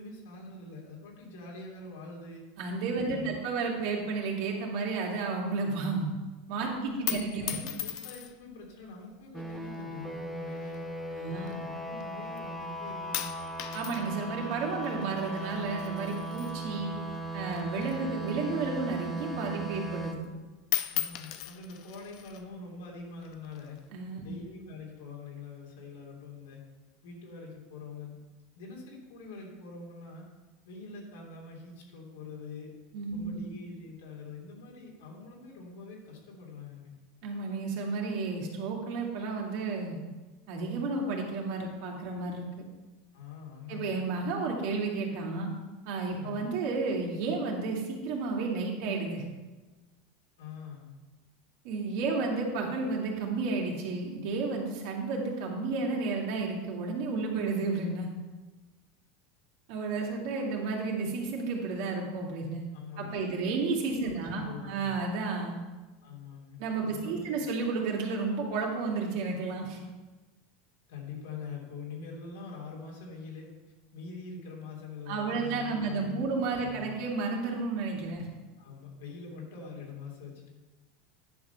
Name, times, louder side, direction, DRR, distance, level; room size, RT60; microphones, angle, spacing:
voice 1, 0.0-2.4 3.0-3.4 6.7-10.8 11.3-11.6 11.8-13.3 20.9-23.8 24.2-26.6 27.0-28.2 28.5-30.3 30.7-32.7 33.1-36.9 43.1-44.0 46.2-46.5 50.4-50.9 62.7-63.6 64.0-65.0 66.0-67.5 69.7-69.8 70.9-73.5 73.9-77.0 78.6-80.5, left 4 dB, 85° left, -1 dB, 3.1 m, -44 dB
voice 2, 2.6-6.1 6.5-7.6 11.1-11.7 13.7-17.0 17.3-20.2 23.9-24.3 32.9-33.4 37.2-40.0 40.5-42.6 43.7-45.5 45.9-49.2 51.6-58.1 59.7-62.6 63.0-65.6 66.6-69.8 75.1-78.3, right 4 dB, 65° right, 0 dB, 2.4 m, -32 dB
sound 1, 6.8-8.5 9.4-9.8 10.6-12.0 12.4-12.8 13.1-17.2 17.5-19.2 19.5-19.6 20.0-20.4 20.6-22.4 23.2-23.8, left 13 dB, 50° left, 0.7 m, -38 dB
sound 2, 9.3-20.1, right 2 dB, 5° right, 1.0 m, -38 dB
10.5 x 5.3 x 6.0 m, 1.2 s
supercardioid pair, 135°, 0 cm